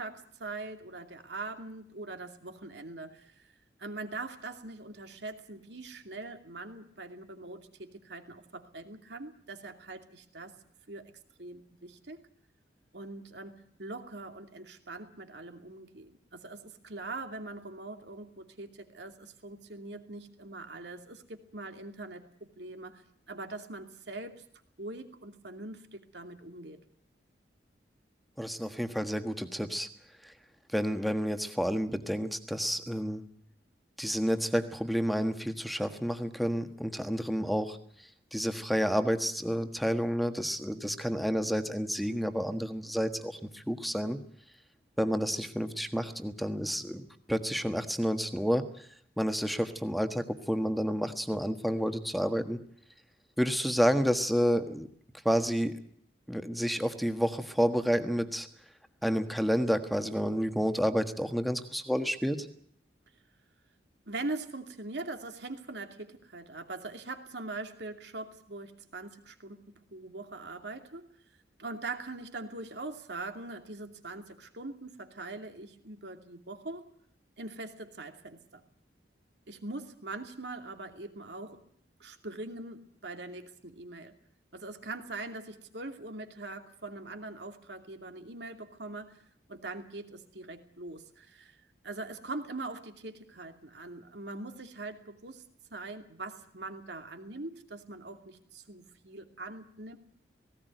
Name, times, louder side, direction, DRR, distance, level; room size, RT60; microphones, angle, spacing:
voice 1, 0.0-3.5 3.8-10.6 10.9-11.1 11.4-12.2 12.9-24.4 24.8-26.8 64.1-71.1 71.6-76.9 77.4-78.6 79.5-81.6 82.0-84.1 84.5-91.6 91.8-95.4 95.7-100.0, right 2 dB, 70° right, 6 dB, 2.6 m, -42 dB
voice 2, 28.4-29.9 30.2-30.3 30.7-33.3 34.0-37.8 38.3-44.2 45.0-48.9 49.2-52.6 53.4-54.9 55.2-55.8 56.3-58.5 59.0-62.5, equal, ahead, 7 dB, 1.4 m, -30 dB
18.5 x 17.5 x 9.2 m, 0.65 s
head